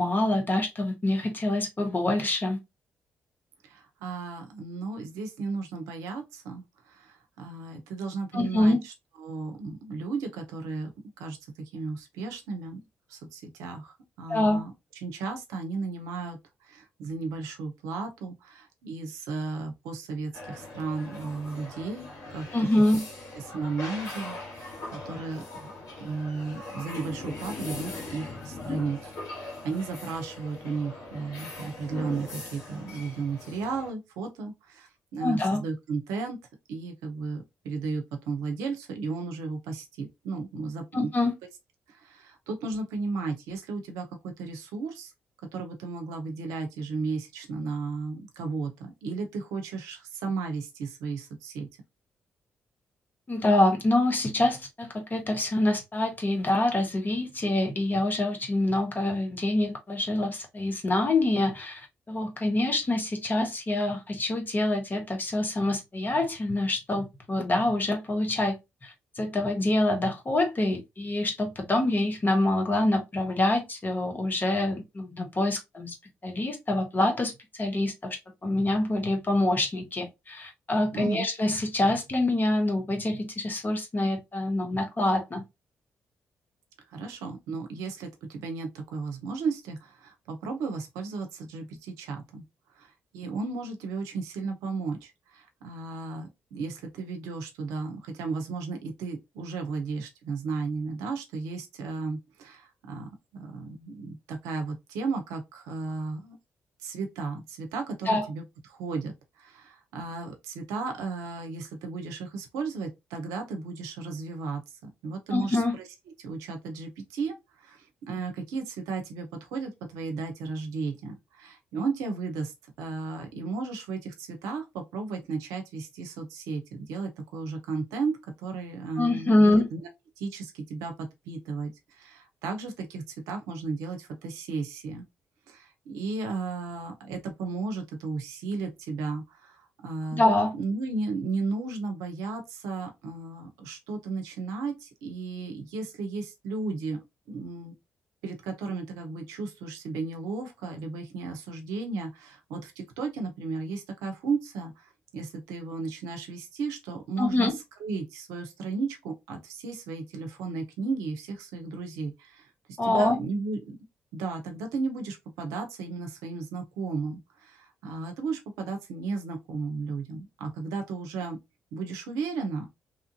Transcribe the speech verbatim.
мало, да, что вот мне хотелось бы больше. А, ну, здесь не нужно бояться. А, ты должна понимать, Мгм. что, м, люди, которые кажутся такими успешными в соцсетях, Да. а, очень часто они нанимают за небольшую плату из, э, постсоветских стран, а, людей, как каких-то Мгм. эс эм эм-менеджеров, которые, м, за небольшую плату ведут их страницу. Они запрашивают у них, э, определенные какие-то видеоматериалы, фото, Ну э, да. создают контент и как бы передают потом владельцу, и он уже его постит. Ну, зап м, Мгм. пост Тут нужно понимать, если у тебя какой-то ресурс, который бы ты могла выделять ежемесячно на кого-то, или ты хочешь сама вести свои соцсети? Да, но сейчас, так как это всё на стадии, да, развития, и я уже очень много денег вложила в свои знания, то, конечно, сейчас я хочу делать это всё самостоятельно, чтоб, да, уже получать с этого дела доходы, и чтоб потом я их на могла направлять, э, уже, ну, на поиск там специалистов, оплату специалистов, чтоб у меня были помощники. А, Мгм. конечно, сейчас для меня, ну, выделить ресурс на это, ну, накладно. Хорошо, но если т у тебя нет такой возможности, попробуй воспользоваться GPT-чатом, и он может тебе очень сильно помочь. А, если ты ведёшь туда, хотя, возможно, и ты уже владеешь этими знаниями, да, что есть, э, а, м, такая вот тема, как, э, цвета, цвета, которые Да. тебе подходят. А, цвета, э, если ты будешь их использовать, тогда ты будешь развиваться. И вот ты можешь Мгм. спросить у чата GPT, э, какие цвета тебе подходят по твоей дате рождения, и он те выдаст. Э, и можешь в этих цветах попробовать начать вести соцсети, делать такой уже контент, который, э, будет Мгм. энергетически тебя подпитывать. Также в таких цветах можно делать фотосессии. И, а, это поможет, это усилит тебя. А, Да. ну и не не нужно бояться, а, что-то начинать. И если есть люди, м, перед которыми ты как бы чувствуешь себя неловко, либо ихнее осуждение. Вот в "Тиктоке", например, есть такая функция, если ты его начинаешь вести, что можно Мгм. скрыть свою страничку от всей своей телефонной книги и всех своих друзей. То есть тебя О. не бу да, тогда ты не будешь попадаться именно своим знакомым, а ты будешь попадаться незнакомым людям. А когда ты уже будешь уверена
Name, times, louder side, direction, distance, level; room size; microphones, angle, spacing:
voice 1, 0.0-2.6 8.3-8.8 14.3-14.6 22.5-23.0 35.2-35.6 40.9-41.3 53.3-75.9 76.2-85.4 108.1-108.2 115.3-115.8 129.0-129.7 140.1-140.5 157.2-157.5 162.8-163.2, left 1 dB, 35° left, 1.1 m, -26 dB
voice 2, 3.6-8.9 9.2-10.9 11.2-12.8 13.1-22.5 23.5-25.7 26.0-36.4 36.7-41.1 41.9-45.1 45.5-51.7 80.9-81.2 86.9-92.4 92.7-92.9 93.1-106.4 106.8-115.8 116.2-129.9 130.2-135.0 135.5-140.2 140.6-147.0 147.3-147.7 148.2-157.5 157.8-163.8 164.1-171.4 171.7-172.7, right 4 dB, 75° right, 0.6 m, -34 dB
sound 1, 20.3-33.9, left 2 dB, 65° left, 1.5 m, -40 dB
2.9 x 2.5 x 2.6 m
hypercardioid pair, 40°, 5 cm